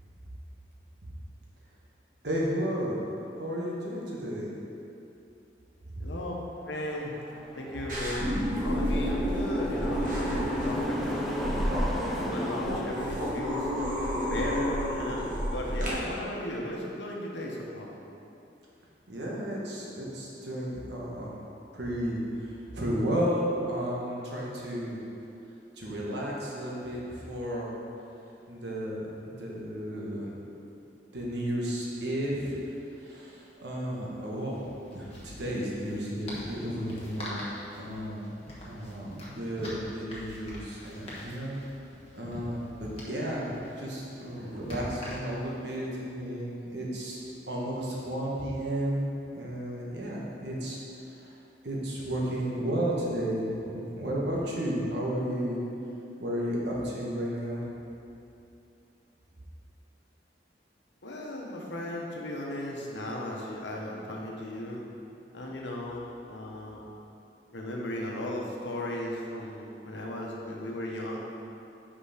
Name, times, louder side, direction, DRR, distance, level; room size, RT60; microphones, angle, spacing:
voice 1, 2.2-2.9 3.4-4.5 19.1-21.3 21.7-25.0 25.8-27.7 28.5-30.3 31.1-32.6 33.0-34.6 34.9-37.4 37.8-38.4 38.6-41.7 42.1-43.5 43.8-47.2 47.5-49.0 49.3-50.8 51.2-51.3 51.6-55.6 56.2-57.6, equal, 70° right, -4 dB, 1.3 m, -33 dB
voice 2, 6.0-6.3 6.6-7.1 7.6-8.2 8.6-11.5 12.2-13.7 14.3-15.3 15.5-17.9 61.0-64.8 65.3-66.9 67.5-71.2, left 1 dB, 85° left, -2 dB, 1.0 m, -36 dB
sound 1, 6.6-14.1, equal, ahead, 0.5 m, -38 dB
sound 2, 7.9-15.9, equal, 45° right, 1.4 m, -30 dB
sound 3, 32.8-32.9 34.4-45.6, left 1 dB, 35° left, 1.2 m, -44 dB
5.6 x 5.1 x 5.0 m, 2.7 s
head